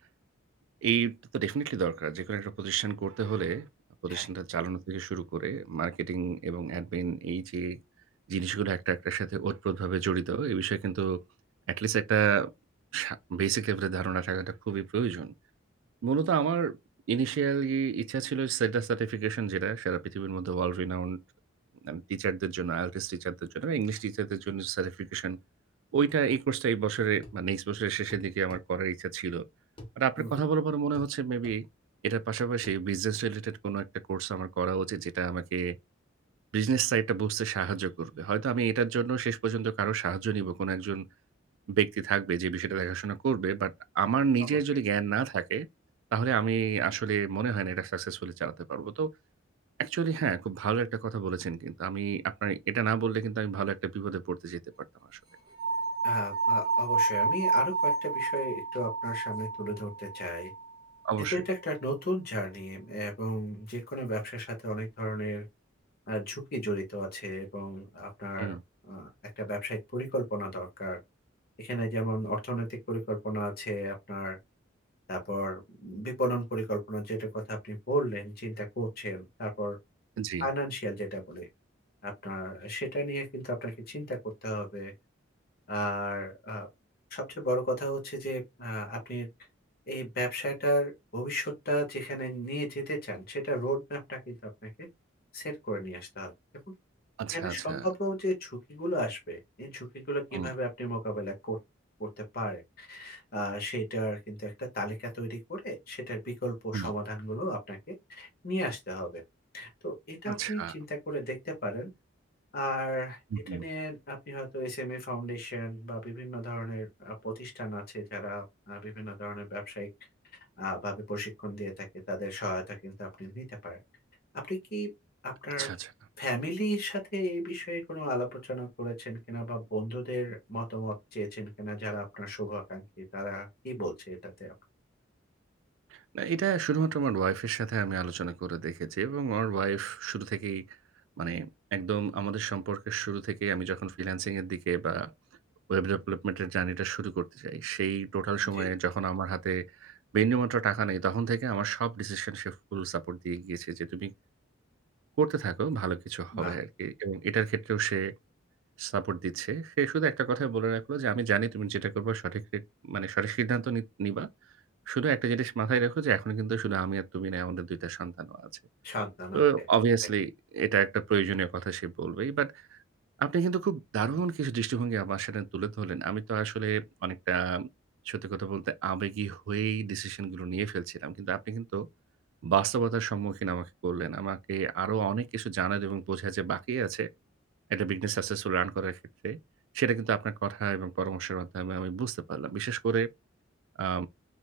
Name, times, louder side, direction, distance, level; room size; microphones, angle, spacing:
voice 1, 0.8-3.7 4.0-7.8 8.3-11.2 11.7-12.5 12.9-15.3 16.0-16.8 17.1-21.2 21.8-25.4 25.9-29.4 30.0-31.7 32.0-35.8 36.5-41.1 41.7-45.7 46.1-49.1 49.8-54.6 55.1-55.2 61.0-61.4 68.4-68.6 80.2-80.5 97.2-97.8 100.3-100.5 106.7-106.9 110.3-110.7 113.3-113.6 125.6-125.9 136.1-140.6 141.2-145.1 145.7-154.1 155.2-158.2 158.8-164.3 164.9-168.5 169.3-172.5 173.2-177.7 178.1-181.9 182.4-187.1 187.7-189.4 189.7-193.1 193.8-194.1, right 7 dB, 80° right, 0.3 m, -30 dB
sound 1, 27.2-27.4 28.1-28.7 29.8-30.0 30.9-31.1 31.4-31.6 32.6-32.8, left 1 dB, 30° left, 0.9 m, -45 dB
sound 2, 55.6-60.7, right 3 dB, 20° right, 0.9 m, -29 dB
voice 2, 56.0-60.5 61.3-65.4 66.1-68.6 68.9-69.1 69.4-71.0 71.6-74.4 75.1-79.8 80.4-81.5 82.0-84.9 85.7-86.7 87.1-89.3 89.9-94.3 94.6-94.9 95.3-96.3 97.3-101.6 102.0-107.8 108.1-109.2 109.5-111.9 112.5-113.2 113.5-119.9 120.6-123.8 124.5-124.9 125.2-125.7 126.2-134.5 148.5-148.7 156.3-156.6 168.8-169.4, equal, 50° left, 1.2 m, -34 dB
2.7 x 2.5 x 2.9 m
head